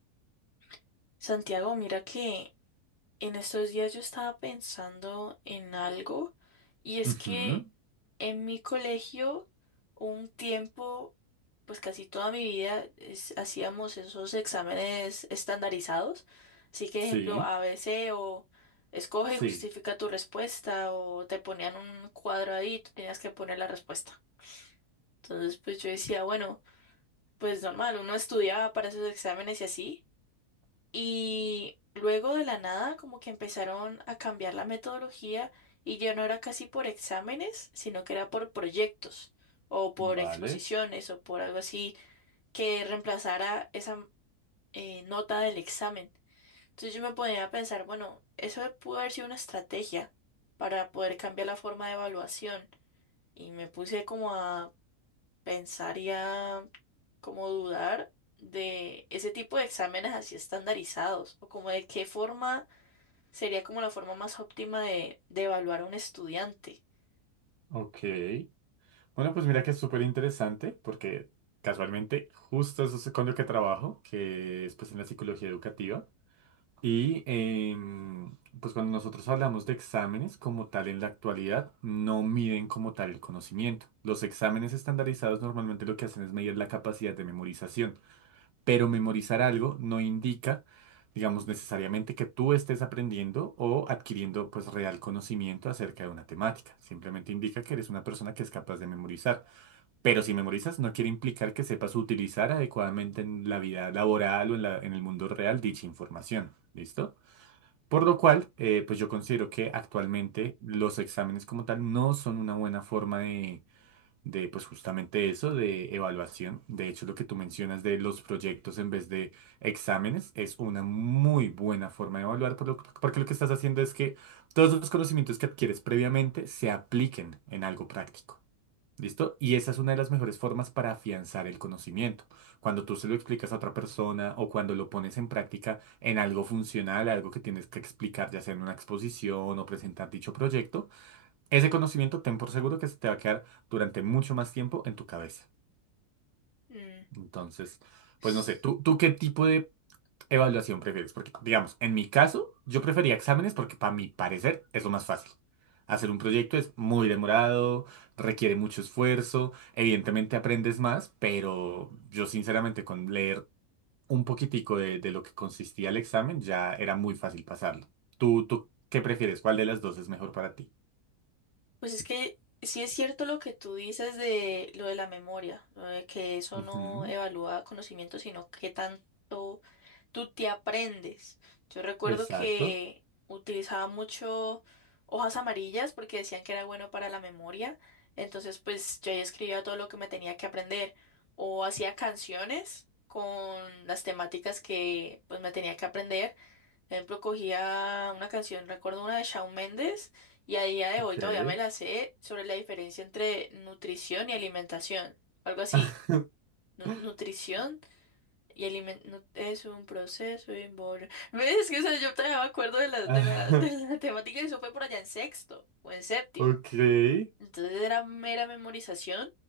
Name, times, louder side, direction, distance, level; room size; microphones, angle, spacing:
voice 1, 1.2-2.5 3.2-6.3 6.8-7.6 8.2-9.4 10.0-11.1 11.7-18.4 18.9-24.7 25.3-26.5 27.4-30.0 30.9-39.3 39.7-42.1 42.5-44.1 44.7-46.1 46.4-50.1 50.6-52.7 53.4-54.7 55.5-56.7 57.2-58.0 58.4-62.6 63.3-66.8 146.7-147.0 148.2-148.5 171.8-172.3 172.6-179.0 179.3-182.9 183.3-184.8 185.1-190.9 191.4-192.8 193.1-196.5 196.9-205.1 205.4-205.9 206.8-207.8 208.6-216.5 217.4-219.3, left 3 dB, 45° left, 1.5 m, -34 dB
voice 2, 7.0-7.6 17.1-17.4 19.4-19.6 40.0-40.6 67.7-68.5 69.2-71.2 71.6-72.3 72.5-76.0 76.8-78.3 78.6-87.9 88.7-90.6 91.2-96.6 96.9-99.7 100.0-106.5 106.7-107.1 107.9-113.6 114.3-128.1 129.0-141.2 141.5-143.4 143.7-145.3 147.1-147.7 148.2-149.7 150.3-155.3 155.9-163.4 164.1-167.8 168.2-168.6 168.9-170.7 176.5-177.1 182.0-182.7 201.2-201.6 205.7-206.2 206.8-207.0 213.1-213.7 216.4-217.3, right 10 dB, 75° right, 1.2 m, -30 dB
3.8 x 3.0 x 2.4 m
omnidirectional pair, 1.7 m